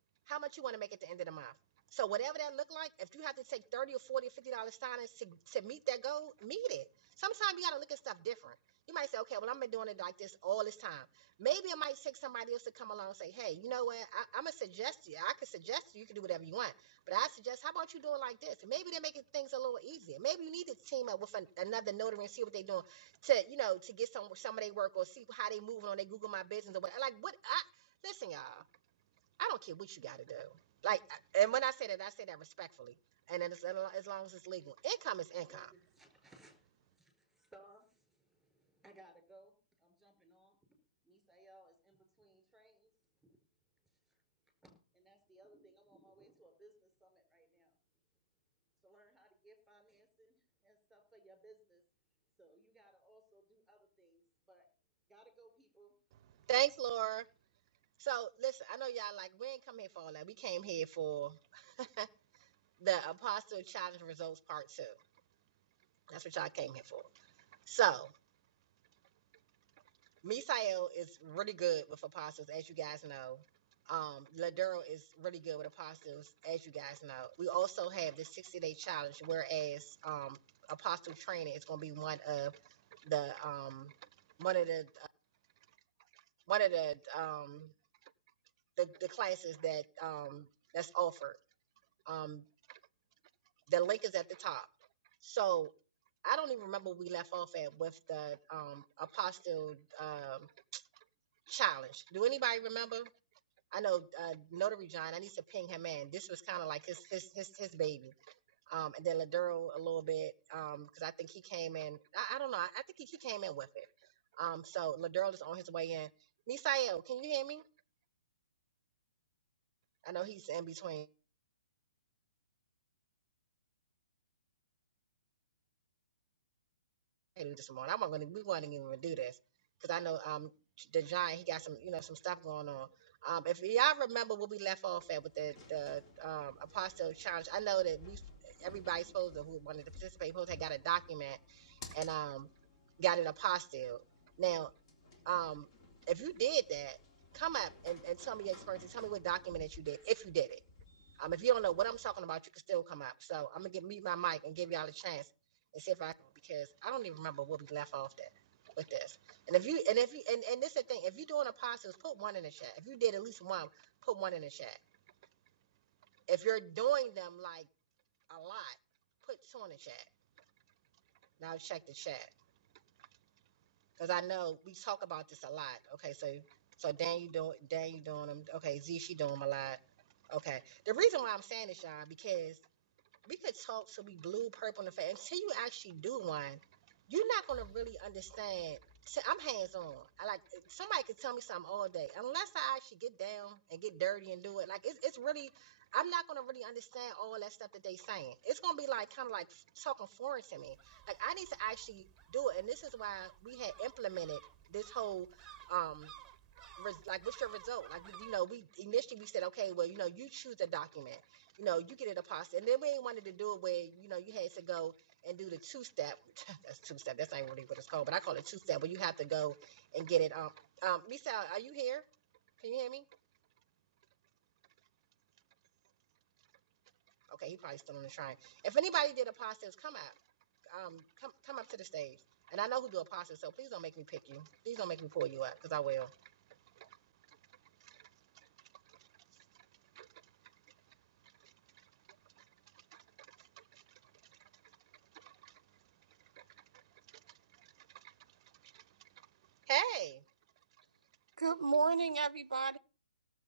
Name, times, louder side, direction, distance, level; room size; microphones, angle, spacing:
voice 1, 0.3-1.5 1.9-6.8 7.2-8.6 8.9-11.1 11.4-27.6 28.0-28.6 29.4-32.9 33.3-35.7 56.5-57.3 58.0-62.1 62.8-65.0 66.1-67.3 67.7-68.1 70.2-73.4 73.9-80.4 80.7-82.6 83.0-83.9 84.4-85.1 86.5-87.7 88.8-90.5 90.7-91.4 92.1-92.8 93.7-94.7 95.2-95.7 96.2-100.8 101.5-103.1 103.7-108.1 108.7-113.9 114.4-116.1 116.5-117.6 120.0-121.1 127.4-129.4 129.8-130.5 130.8-132.9 133.2-142.5 143.0-144.0 144.4-144.7 145.3-145.7 146.1-147.0 147.3-150.6 151.2-155.3 155.7-158.3 158.6-163.7 164.0-164.8 166.3-167.7 168.3-168.8 169.3-170.0 171.4-172.3 174.0-176.4 176.8-179.8 180.3-182.6 183.2-186.6 187.1-188.8 189.1-204.4 204.7-206.1 206.8-214.9 215.2-220.5 220.8-222.0 222.6-223.0 227.3-230.1 230.7-232.2 232.5-236.2 236.8-236.9 237.8-238.0 240.0-240.1 242.4-242.5 242.9-243.5 243.7-243.8 245.1-245.5 246.4-246.5 246.7-246.8 247.6-247.7 248.0-248.1 248.6-248.8 249.7-250.2, right 12 dB, 40° right, 0.7 m, -38 dB
voice 2, 35.3-43.0 43.2-43.4 43.8-44.2 44.6-47.8 48.8-51.8 52.4-54.7 55.1-56.0, right 2 dB, 5° right, 4.7 m, -64 dB
sound 1, 134.9-152.2, left 3 dB, 45° left, 3.6 m, -56 dB
sound 2, 187.5-191.2, left 2 dB, 30° left, 7.6 m, -60 dB
sound 3, 200.6-208.4, right 11 dB, 20° right, 0.9 m, -56 dB
voice 3, 251.4-252.8, right 5 dB, 80° right, 0.5 m, -31 dB
18.0 x 7.6 x 5.6 m
figure-of-eight pair, 130°, 4 cm